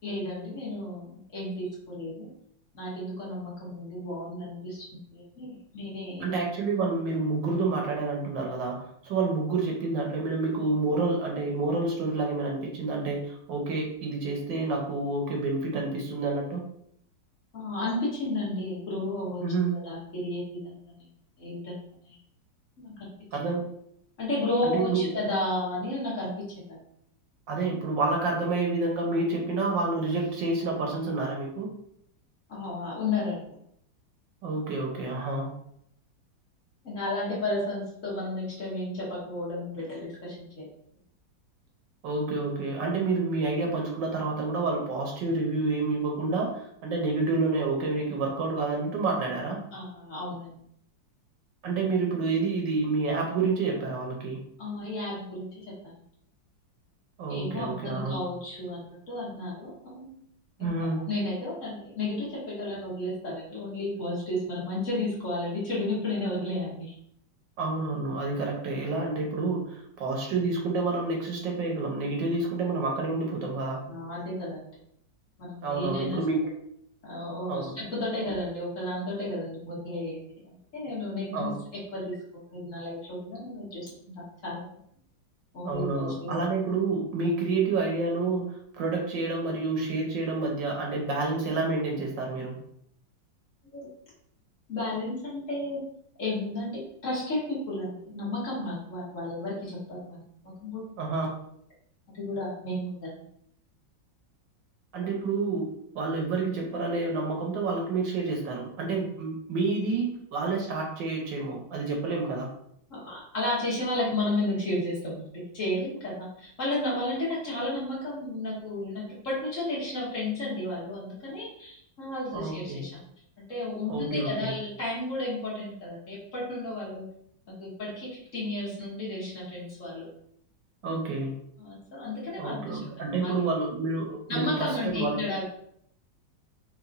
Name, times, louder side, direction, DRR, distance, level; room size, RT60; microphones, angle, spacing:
voice 1, 0.0-2.3 2.7-4.9 5.1-6.2 17.5-19.4 19.8-21.1 21.4-21.7 22.0-22.1 22.8-23.1 24.2-26.8 32.5-33.4 36.8-40.7 49.7-50.6 54.6-55.9 57.3-60.2 60.6-66.9 73.9-74.6 75.4-76.2 77.0-81.5 81.9-84.7 85.5-86.3 93.7-93.9 94.7-95.8 96.2-100.2 100.6-100.9 102.1-103.1 112.9-115.2 115.5-122.9 123.4-127.0 127.5-130.1 131.6-133.4 134.3-135.4, left 1 dB, 45° left, -7 dB, 1.5 m, -33 dB
voice 2, 6.2-16.6 19.4-19.7 23.3-23.7 24.6-25.1 27.5-31.7 34.4-35.5 42.0-49.6 51.6-54.4 57.2-58.1 60.6-61.0 67.6-73.8 75.6-76.4 77.5-77.8 81.3-81.6 85.6-92.6 101.0-101.3 104.9-105.7 105.9-112.5 122.3-122.9 123.9-124.5 130.8-131.3 132.4-135.2, right 3 dB, 70° right, 0 dB, 1.4 m, -29 dB
4.8 x 2.9 x 2.5 m, 0.71 s
omnidirectional pair, 2.2 m